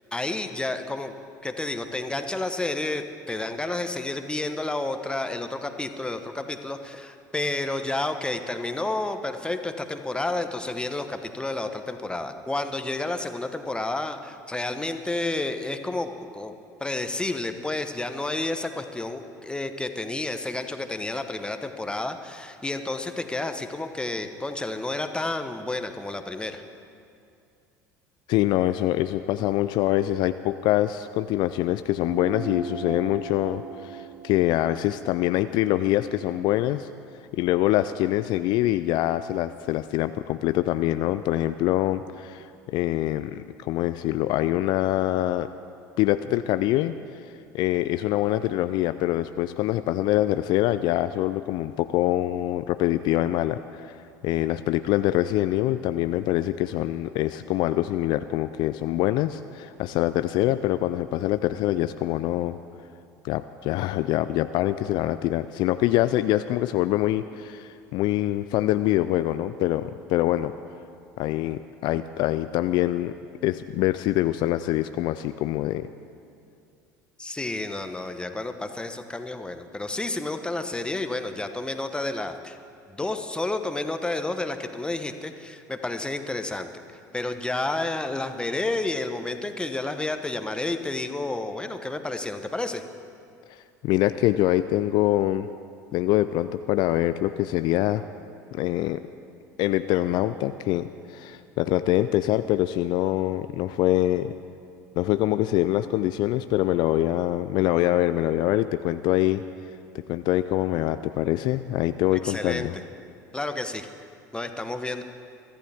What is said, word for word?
Ahí ya, como, ¿qué te digo? Te engancha la serie, te dan ganas de seguir viendo la otra, el otro capítulo, el otro capítulo, pero ya, ok, terminó, perfecto, esta temporada, entonces vienen los capítulos de la otra temporada. Cuando llega la segunda temporada, realmente es como, como predecible, pues ya no hay esa cuestión eh, que tenía, ese gancho que tenía la primera temporada, y entonces te quedas así como que, cónchale, no era tan buena como la primera. Sí, no, eso, eso pasa mucho a veces. Hay pocas continuaciones que son buenas y sucede mucho que a veces también hay trilogías que son buenas y luego las quieren seguir y ya se las, se las tiran por completo también, ¿no? Por ejemplo, eh, ¿cómo decirlo? Hay una Piratas del Caribe, eh, es una buena trilogía, pero después cuando se pasan de la tercera ya se vuelve como un poco repetitiva y mala. Eh, las películas de Resident Evil también me parece que son, es como algo similar, como que son buenas hasta la tercera, pero cuando se pasa a la tercera ya es como no, ya, ya, ya, ya paren que se la van a tirar. Sino que ya, se, ya es como que se vuelve muy, muy fan del videojuego, ¿no? Pero, pero bueno, ahí, ahí, ahí también es ver si te gustan las series como así, como de... Sí, no, no, ya cuando pasan esos cambios, bueno, pero sí, sí me gustan las series y bueno, ya tomé nota de la dos, solo tomé nota de dos de las que tú me dijiste, me parecen interesantes, pero ya eh, las veré y en el momento en que ya las vea te llamaré y te digo, bueno, ¿qué me parecieron? ¿Te parece? Mira que yo ahí tengo, tengo de pronto para ver lo que sería eh, El Eternauta, que la traté de empezar, pero si no, no fue, no fue como que se dieron las condiciones, pero me la voy a, me la voy a ver, me la voy a ver y te cuento ahí, te cuento ahí cómo me va, ¿te parece? Ahí te voy contando. Excelente, claro que sí, nos estamos viendo.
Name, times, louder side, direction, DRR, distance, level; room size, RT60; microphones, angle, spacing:
voice 1, 0.1-1.1 1.4-16.5 16.8-26.6 77.2-82.6 82.9-86.7 87.1-92.8 112.2-112.7 113.3-113.9 114.3-115.0, left 2 dB, 10° left, 7 dB, 1.2 m, -30 dB
voice 2, 28.3-36.9 37.3-45.5 46.0-46.9 47.5-54.0 54.2-62.6 63.2-70.5 71.2-73.1 73.4-75.9 93.5-95.5 95.9-98.0 98.5-99.0 99.6-104.3 105.0-109.5 109.9-112.7, left 14 dB, 55° left, 12 dB, 0.4 m, -24 dB
sound 1, 32.0-36.8, right 5 dB, 40° right, 1.4 m, -39 dB
23.5 x 14.0 x 3.6 m, 2.5 s
hypercardioid pair, 70°, 9 cm